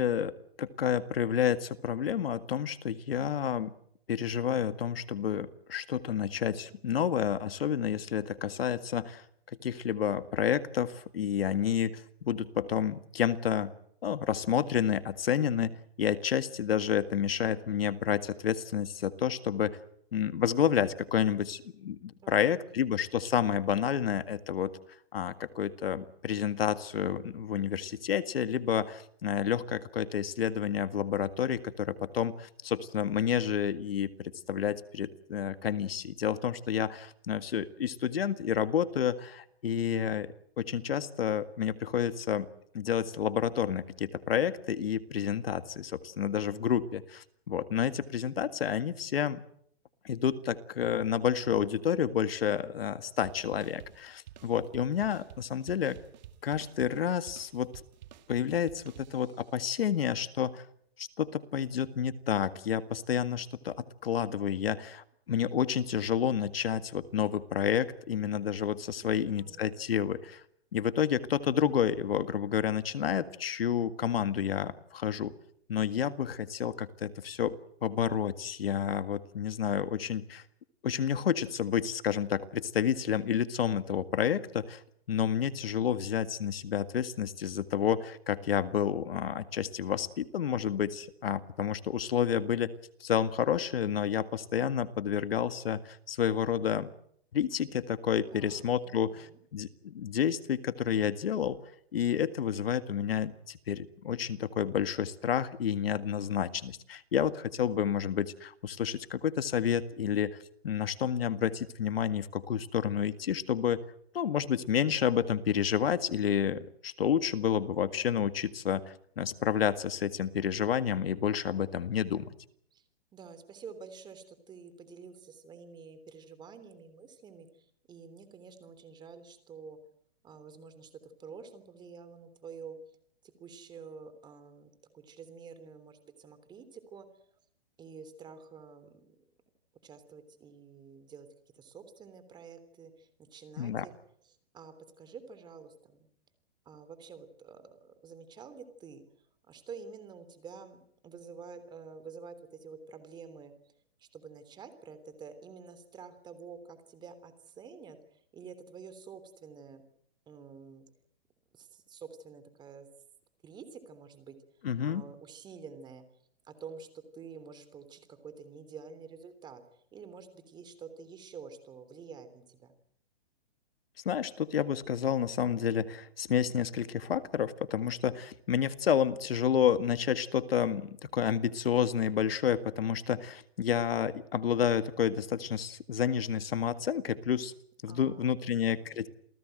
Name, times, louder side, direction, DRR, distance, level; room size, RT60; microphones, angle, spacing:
voice 1, 0.0-3.7 4.1-9.2 9.6-13.7 14.0-19.8 20.1-24.7 25.1-42.5 42.7-49.4 50.0-56.0 56.4-57.7 58.3-60.6 61.0-63.8 64.0-70.4 70.7-75.3 75.7-77.6 77.8-80.4 80.8-84.8 85.1-92.7 93.0-96.9 97.3-101.6 101.9-110.4 110.6-113.8 114.1-122.3 143.6-143.9 164.6-165.1 174.1-187.5 187.8-189.1, left 9 dB, 70° left, 12 dB, 1.9 m, -30 dB
voice 2, 22.2-22.6 69.0-69.7 98.3-99.4 122.7-122.8 123.1-127.5 127.9-129.8 130.2-132.8 133.4-137.1 137.8-139.2 139.8-141.3 141.5-143.9 144.5-146.1 146.6-149.0 149.5-153.5 154.0-159.8 160.3-160.9 161.5-162.9 163.4-164.4 164.8-166.0 166.4-169.6 169.9-172.7 187.9-189.0, right 6 dB, 15° right, 11 dB, 3.3 m, -49 dB
sound 1, 53.2-59.6, right 11 dB, 45° right, 2.2 m, -51 dB
28.5 x 18.5 x 7.9 m, 0.68 s
hypercardioid pair, 155°, 31 cm